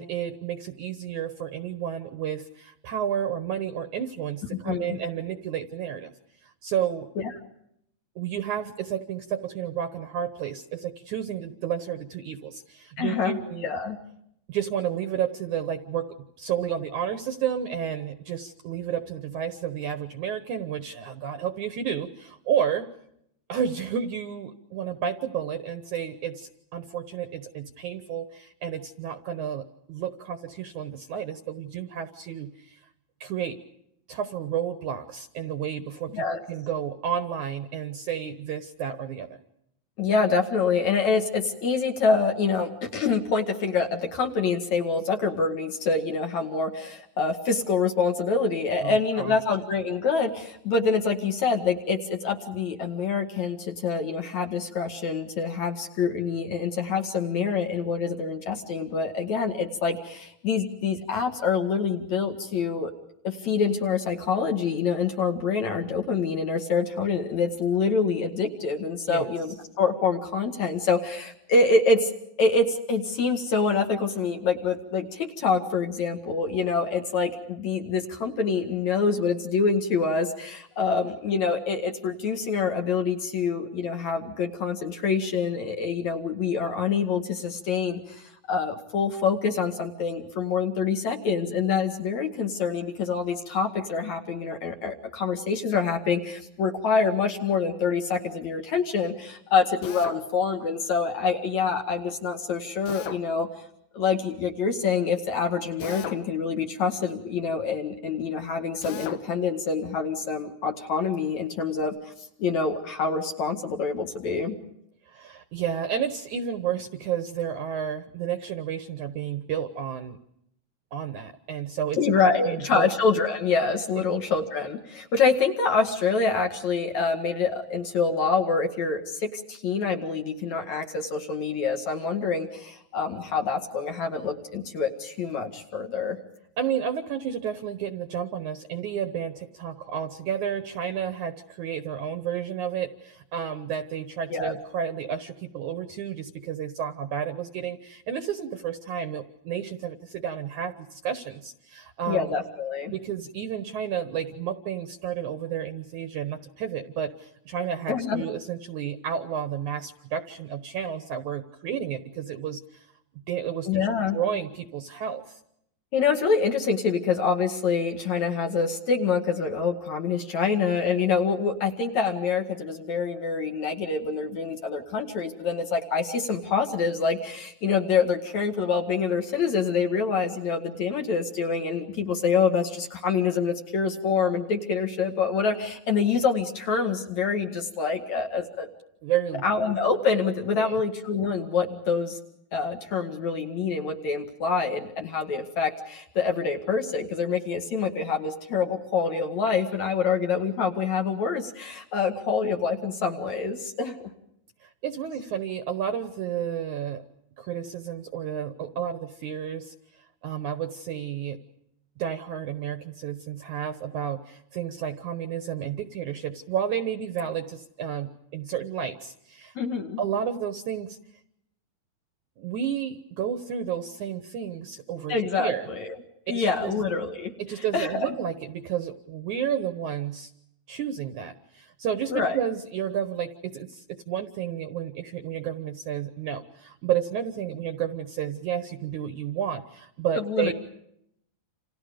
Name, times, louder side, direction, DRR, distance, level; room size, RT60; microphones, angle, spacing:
voice 1, 0.0-6.1 6.4-7.1 8.2-13.7 14.5-22.9 23.5-32.8 33.2-33.6 34.1-39.4 48.8-49.4 69.1-69.3 115.1-120.2 120.9-122.0 122.5-122.9 123.9-124.0 136.6-152.3 152.9-162.9 163.3-163.9 164.1-165.4 189.0-189.4 190.5-190.8 204.6-207.0 207.4-209.7 210.2-211.4 212.0-219.5 220.0-221.0 222.4-225.7 226.3-226.7 227.4-230.3 230.7-240.5, right 9 dB, 65° right, 9 dB, 2.1 m, -31 dB
voice 2, 4.7-5.0 7.2-7.3 13.0-14.0 36.1-36.4 40.0-62.9 63.2-72.1 72.4-103.5 103.9-111.9 112.4-114.6 122.0-136.2 144.3-144.6 152.1-152.9 157.9-158.2 163.7-164.2 165.9-188.7 189.4-192.2 192.5-204.0 219.6-220.0 225.1-225.9 226.3-227.3 227.7-228.1 232.1-232.4 240.1-240.5, left 5 dB, 50° left, 4 dB, 2.9 m, -26 dB
Drill, 99.8-100.2 102.9-103.2 105.8-106.3 108.8-109.2, left 10 dB, 80° left, 3.3 m, -35 dB
29.5 x 28.5 x 5.2 m, 0.74 s
omnidirectional pair, 4.6 m